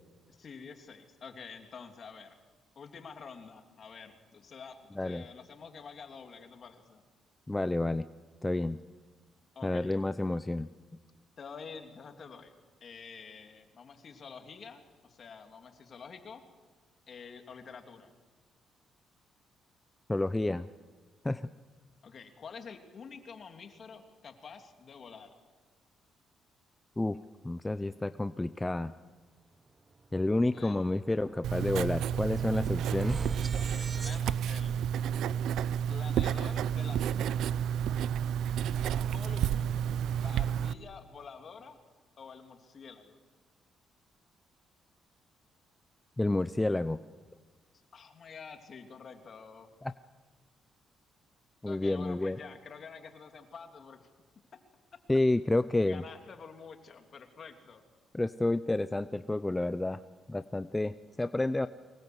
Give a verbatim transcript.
Sí, diez seis. Ok, entonces, a ver. Última ronda. A ver, se da, Dale. se- lo hacemos que valga doble, ¿qué te parece? Vale, vale. Está bien. Ok, Para darle más emoción. te doy, entonces te doy. Eh, vamos a decir zoología, o sea, vamos a decir zoológico eh, o literatura. Zoología. Ok, ¿cuál es el único mamífero capaz de volar? Uf, esa sí está complicada. El Ok, único mamífero capaz de volar. ¿Cuáles son las opciones? tenemos el planeador de las nubes, la holubus, la ardilla voladora o el murciélago. El murciélago. Oh my God, sí, correcto. Muy Ok, bien, muy bueno, pues bien. ya, creo que no hay que hacer desempate porque Sí, creo que... ganaste por mucho. Perfecto. Pero estuvo interesante el juego, la verdad. Bastante... Se aprende.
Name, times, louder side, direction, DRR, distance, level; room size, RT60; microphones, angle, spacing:
voice 1, 0.3-2.3 2.7-7.0 9.5-9.9 11.4-12.5 12.8-16.4 17.1-18.1 22.0-25.3 30.5-30.8 33.5-34.8 35.9-37.4 39.1-39.7 40.2-41.8 42.2-43.2 47.9-49.7 51.7-54.1 55.8-57.8, left 5 dB, 50° left, 6 dB, 3.0 m, -48 dB
voice 2, 7.5-8.1 8.4-8.8 9.6-10.7 20.1-20.7 21.2-21.5 27.0-27.2 27.4-28.9 30.1-33.2 46.2-47.0 49.8-49.9 51.6-52.4 55.1-56.0 58.1-60.0 60.3-61.7, left 2 dB, 15° left, 13 dB, 0.7 m, -30 dB
sound 1, 29.9-30.1 30.4-36.6, right 4 dB, 30° right, 0.8 m, -43 dB
Writing, 31.4-40.7, right 9 dB, 80° right, 0.7 m, -31 dB
24.0 x 20.0 x 8.1 m, 1.4 s
cardioid pair, 90°, 0 cm